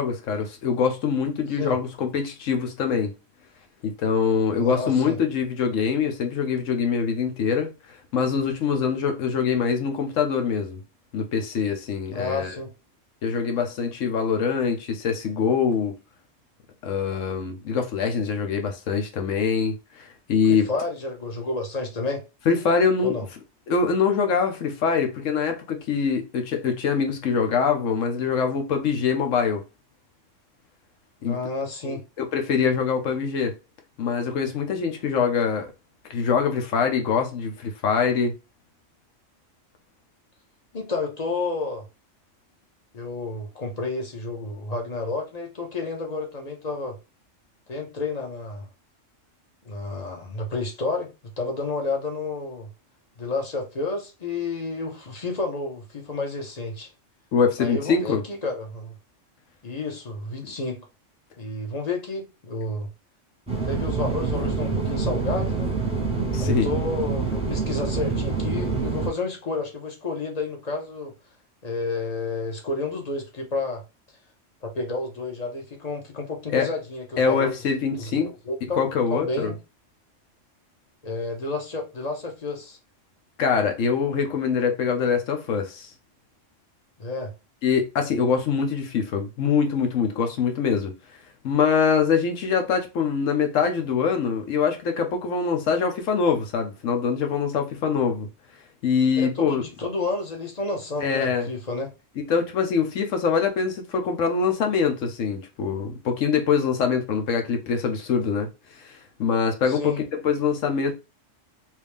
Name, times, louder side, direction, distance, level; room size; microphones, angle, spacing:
voice 1, 0.0-3.1 3.8-7.7 8.1-10.8 11.1-12.6 13.2-15.9 16.8-20.7 22.5-23.1 23.7-29.6 31.2-31.4 31.8-33.5 34.0-35.7 36.1-38.3 57.3-58.2 60.4-60.5 66.3-66.7 76.5-76.7 77.2-78.3 78.8-79.5 83.4-85.9 87.6-90.9 91.4-98.3 98.8-99.6 101.0-101.5 102.3-108.5 108.8-109.9 110.2-110.9, left 6 dB, 85° left, 1.1 m, -24 dB
voice 2, 4.6-5.2 12.1-12.7 20.5-22.2 23.0-23.3 31.2-32.0 40.7-41.9 42.9-47.0 47.7-48.7 49.6-51.1 51.4-52.7 53.2-56.9 57.6-58.9 59.6-60.9 61.4-62.9 63.7-65.7 66.4-71.1 71.6-73.8 74.6-77.6 78.0-79.6 81.0-82.8 87.0-87.3 99.2-101.9 109.7-110.0, left 3 dB, 40° left, 0.8 m, -30 dB
sound 1, 63.5-69.1, right 4 dB, 5° right, 0.9 m, -26 dB
3.1 x 2.7 x 3.4 m
omnidirectional pair, 1.3 m